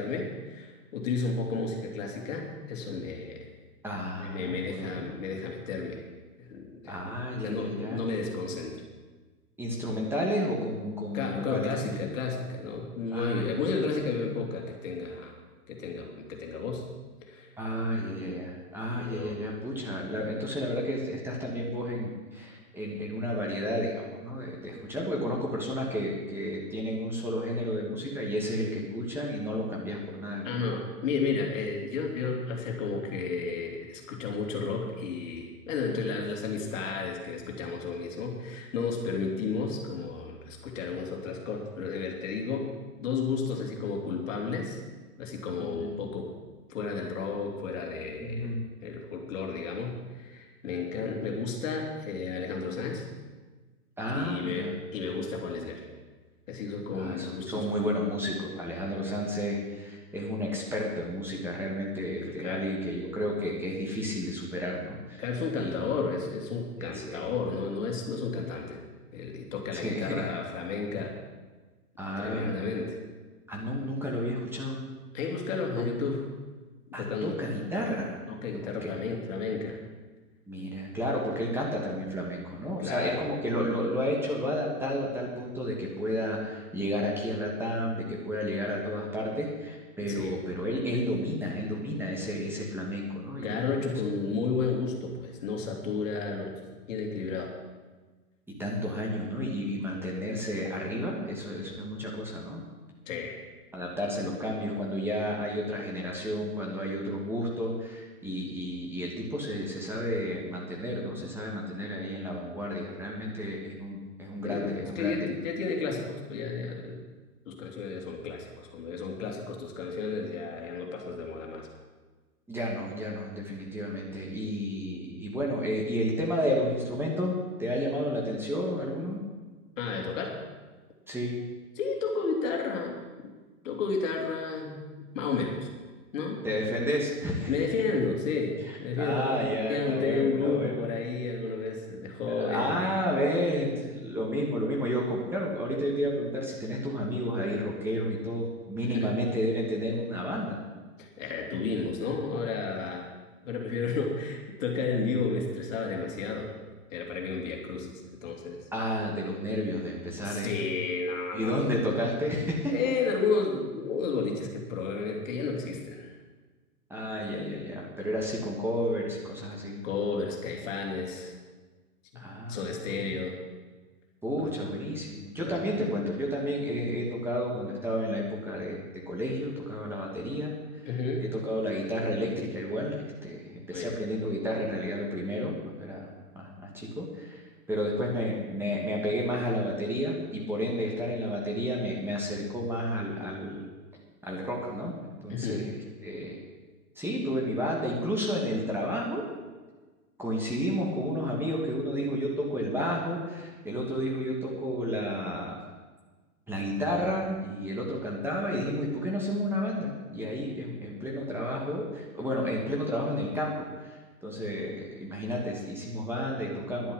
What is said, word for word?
Utilizo un poco música clásica, eso me, ah, me, me, deja, me deja meterme. Ah, ya, no, ya. no me desconcentro. ¿Instrumentales o con, con claro, claro, clásica, clásica, ¿no? no ah, hay, la música clásica es muy poca que tenga, que tenga, que tenga voz. Ah, ya, ya, ah, ya, ya, pucha. La, entonces la verdad que estás también vos en, en, en una variedad, digamos, ¿no? De, de escuchar, porque conozco personas que, que tienen un solo género de música y ese es el que escuchan y no lo cambias por nada. Ah, no, mira, mira, eh, yo, yo hace como que escucho mucho rock y, bueno, entre las, las amistades que escuchamos lo mismo, no nos permitimos como escuchar algunas otras cosas, pero de ver, te digo, dos gustos así como culpables, así como un poco fuera del rock, fuera del de, folclore, digamos. Me encanta, me gusta eh, Alejandro Sanz ah, y, me, y me gusta Juan Lesguer. Así son, como ah, son, son muy buenos músicos. Alejandro Sanz es un experto en música realmente, este, alguien que yo creo que, que es difícil de superar, ¿no? Es un cantador, es, es un cantador, ¿no? No, es, no es un cantante. Él toca la sí, guitarra flamenca ah, tremendamente. Ah, no, nunca lo había escuchado. Ahí buscarlo en YouTube. Ah, toca guitarra. Toca guitarra flamenca, flamenca. Mira, claro, porque él canta también flamenco, ¿no? O sea, es como que lo, lo, lo ha hecho, lo ha adaptado a tal punto de que pueda llegar aquí a la T A M, de que pueda llegar a todas partes, pero, sí. pero él, él domina, él domina ese, ese flamenco, ¿no? Claro, lo ha hecho con muy buen gusto, pues, no satura, bien equilibrado. Y tantos años, ¿no? Y, y mantenerse arriba, eso, eso es mucha cosa, ¿no? Sí. Adaptarse a los cambios cuando ya hay otra generación, cuando hay otros gustos. Y, y, y el tipo se, se sabe mantener, ¿no? Se sabe mantener ahí en la vanguardia. Realmente es un, es un grande. Es que ya, ya tiene clásicos, pues ya, ya, tus canciones ya son clásicos. Cuando ya son clásicos tus canciones, ya, ya no pasas de moda más. Ya no, ya no, definitivamente. Y, y bueno, eh, ¿y el tema de los instrumentos te ha llamado la atención alguno? Ah, ¿de tocar? Sí. Sí, toco guitarra. Toco guitarra, más o menos. ¿No? ¿Te defendés? Me defiendo, sí. Me defiendo. Ah, ya. Tengo, tengo un grupo por ahí alguna vez de joven. Ah, ves, lo mismo, lo mismo. Yo, claro, ahorita te iba a preguntar si tenés tus amigos ahí rockeros y todo, mínimamente deben tener una banda. Eh, tuvimos, ¿no? Ahora, ahora prefiero no tocar en vivo, me estresaba demasiado. Era para mí un vía crucis, entonces. Ah, de los nervios de empezar. Sí, eh. no. ¿Y dónde tocaste? Eh, en algunos, algunos boliches que probablemente que ya no existen. Ah, ya, ya, ya. Pero era así con covers y cosas así. Covers, Caifanes, ah. Soda Stereo. Pucha, buenísimo. Yo también te cuento, yo también he, he tocado cuando estaba en la época de, de colegio, tocaba la batería, uh-huh. he tocado la guitarra eléctrica igual. Este, empecé uh-huh. aprendiendo guitarra en realidad lo primero, cuando era más, más chico, pero después me, me, me apegué más a la batería y por ende estar en la batería me, me acercó más al, al, al rock, ¿no? Entonces, uh-huh. eh, sí, tuve mi banda, incluso en el trabajo coincidimos con unos amigos que uno dijo yo toco el bajo, el otro dijo yo toco la, la guitarra y el otro cantaba y dijimos, ¿y por qué no hacemos una banda? Y ahí en, en pleno trabajo, bueno, en pleno trabajo en el campo, entonces imagínate, hicimos banda y tocamos.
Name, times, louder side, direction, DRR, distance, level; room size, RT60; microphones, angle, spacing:
voice 1, 0.0-3.5 4.2-6.0 6.4-7.0 7.4-8.8 11.1-15.3 15.7-16.8 17.2-17.5 18.9-19.4 30.4-42.7 43.0-44.8 45.2-46.3 46.7-48.5 48.8-53.1 54.1-55.8 56.5-57.7 62.3-62.6 65.2-68.8 69.1-71.2 72.2-73.0 75.1-76.3 76.9-77.4 78.3-79.8 82.8-83.2 90.0-90.4 93.4-97.5 103.1-103.4 114.4-117.0 117.4-121.7 129.8-130.4 131.8-133.3 133.6-134.9 135.1-135.7 136.1-136.4 137.5-142.8 148.8-149.1 151.0-153.1 153.4-156.5 156.9-158.7 160.2-161.7 162.7-166.1 169.8-171.3 172.1-172.2 172.5-173.4 174.4-174.5 175.4-175.6 180.8-181.3 183.7-184.0 195.3-195.6, left 4 dB, 55° left, 1 dB, 3.0 m, -32 dB
voice 2, 3.8-5.1 6.9-8.3 9.6-12.0 13.1-13.6 17.6-30.7 45.6-45.9 48.2-48.6 54.0-54.7 57.0-65.2 65.6-65.9 66.8-67.3 69.7-70.3 72.0-72.7 73.5-74.8 76.9-78.2 78.8-79.0 80.5-93.6 93.9-94.0 98.5-102.6 103.7-115.3 122.5-129.3 131.1-131.4 136.4-137.5 138.7-140.7 142.3-150.6 158.7-160.8 161.3-162.7 166.9-169.8 172.1-172.6 172.9-173.1 174.2-180.5 181.3-186.1 186.4-187.4 187.7-193.7 194.2-194.9 195.2-195.7 196.0-196.4 197.0-199.3 200.2-205.6 206.5-216.9, equal, 5° right, -2 dB, 2.5 m, -31 dB
11.0 x 9.9 x 8.4 m, 1.3 s
hypercardioid pair, 120°, 46 cm